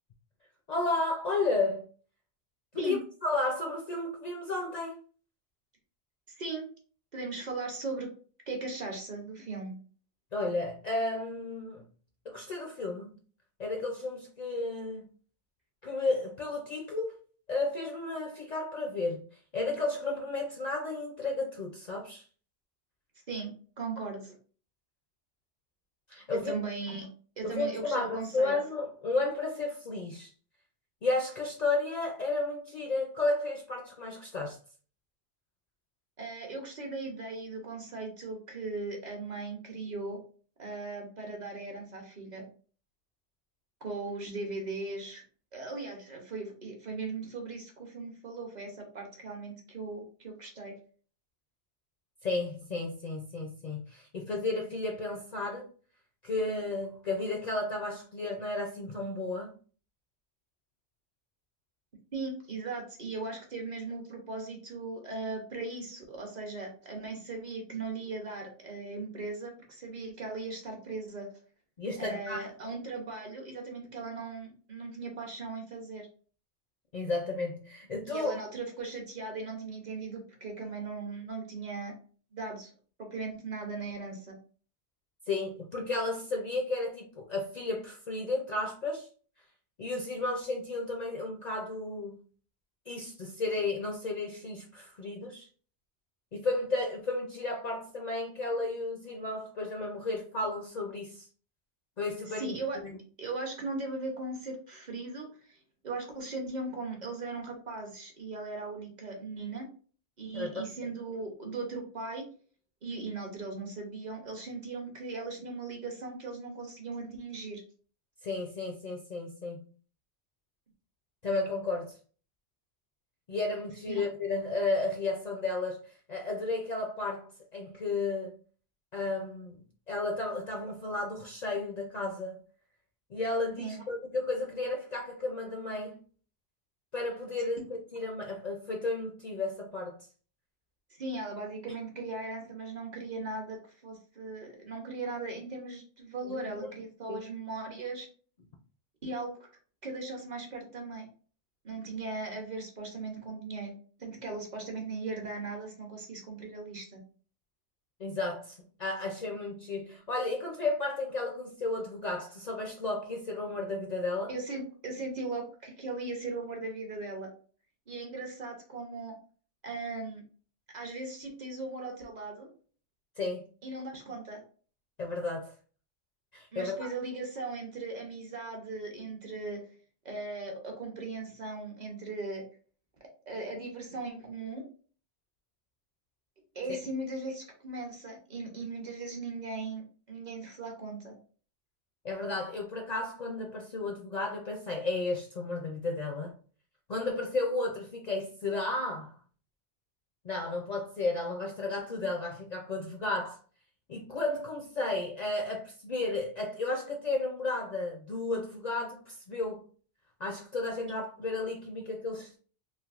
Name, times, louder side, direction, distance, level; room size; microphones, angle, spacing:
voice 1, 0.7-1.8 2.7-5.0 10.3-11.9 12.3-13.1 13.6-15.1 15.8-17.2 17.5-19.3 19.5-22.3 26.1-26.5 27.4-30.3 31.0-34.6 52.2-55.7 56.2-59.5 71.8-72.4 76.9-78.4 85.3-89.1 89.8-92.2 92.9-95.5 96.3-101.3 102.0-102.5 102.8-103.0 110.3-110.7 118.2-119.7 121.2-121.9 123.3-128.4 128.9-132.4 133.1-136.0 136.9-140.1 146.2-146.6 147.1-147.2 158.0-164.3 173.2-173.5 175.0-175.5 176.3-176.8 192.0-196.4 196.9-199.2 200.2-203.4 203.9-209.6 210.2-212.4, left 2 dB, 55° left, 0.5 m, -33 dB
voice 2, 6.3-6.7 7.1-8.1 8.5-9.8 23.3-24.4 26.3-27.1 27.4-28.5 36.2-40.2 40.6-42.4 43.8-45.2 45.5-50.7 62.1-71.3 72.0-76.1 78.1-81.9 82.3-82.7 83.0-84.3 102.4-102.8 103.2-109.7 110.2-112.2 112.8-117.6 123.9-124.0 133.6-133.8 140.9-148.1 149.0-149.5 149.8-151.1 151.6-153.7 154.0-157.0 164.3-167.3 167.9-169.1 169.6-170.2 170.7-172.5 173.6-174.4 176.5-179.6 180.0-182.4 183.3-184.6 186.5-191.2, right 3 dB, 45° right, 0.8 m, -38 dB
3.3 x 2.6 x 2.4 m
omnidirectional pair, 1.1 m